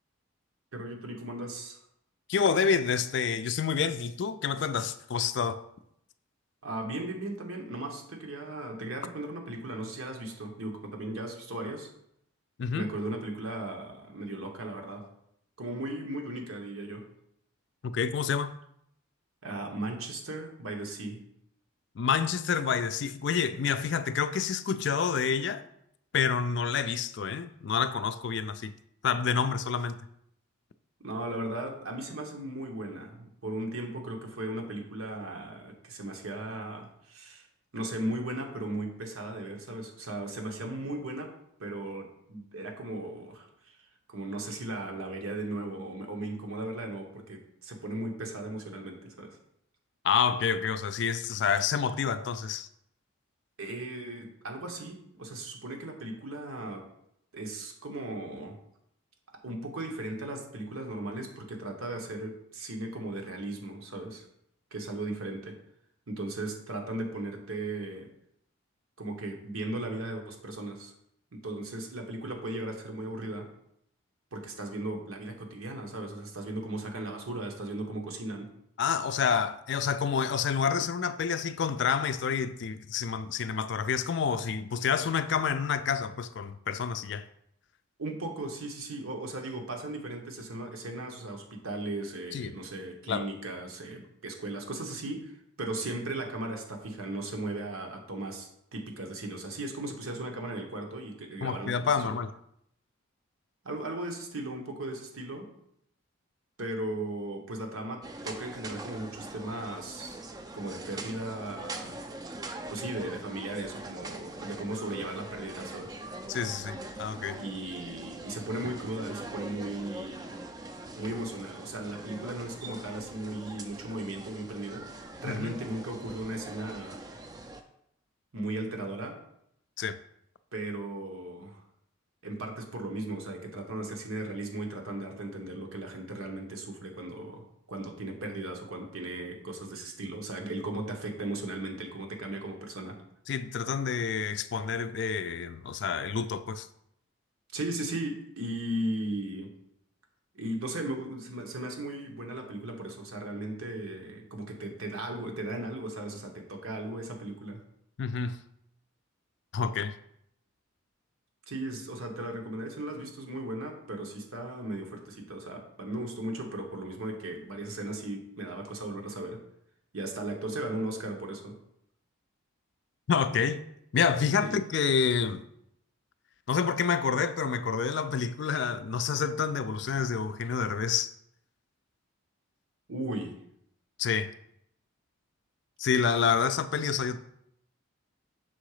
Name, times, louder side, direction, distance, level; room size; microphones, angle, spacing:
voice 1, 0.7-1.8 6.6-11.9 12.7-15.0 15.6-17.1 19.4-21.2 31.0-37.5 37.7-41.3 41.6-43.8 44.1-49.4 53.6-56.9 57.3-58.6 59.3-64.3 64.7-65.6 66.1-68.1 69.0-70.9 71.3-73.5 74.3-78.5 88.0-102.1 103.6-105.5 106.6-110.2 110.5-112.0 112.7-116.0 117.4-120.4 121.0-127.1 128.3-129.2 130.5-131.6 132.2-143.0 147.5-149.5 150.3-157.6 161.5-169.4 169.9-171.6 174.4-174.6 182.9-183.3, right 1 dB, 90° right, 1.1 m, -37 dB
voice 2, 2.3-5.6 12.6-12.9 17.8-18.6 22.0-25.6 26.1-28.7 29.0-30.1 50.0-52.7 78.8-87.3 92.3-92.6 93.1-93.3 101.4-102.3 116.3-117.4 125.2-125.5 129.8-130.0 143.3-146.7 158.0-158.4 159.5-160.0 173.1-173.6 173.9-175.4 176.5-181.1 184.0-184.3 185.8-187.2, left 6 dB, 55° left, 0.3 m, -28 dB
sound 1, 108.0-127.6, right 2 dB, 20° right, 0.4 m, -43 dB
6.2 x 3.8 x 4.9 m
head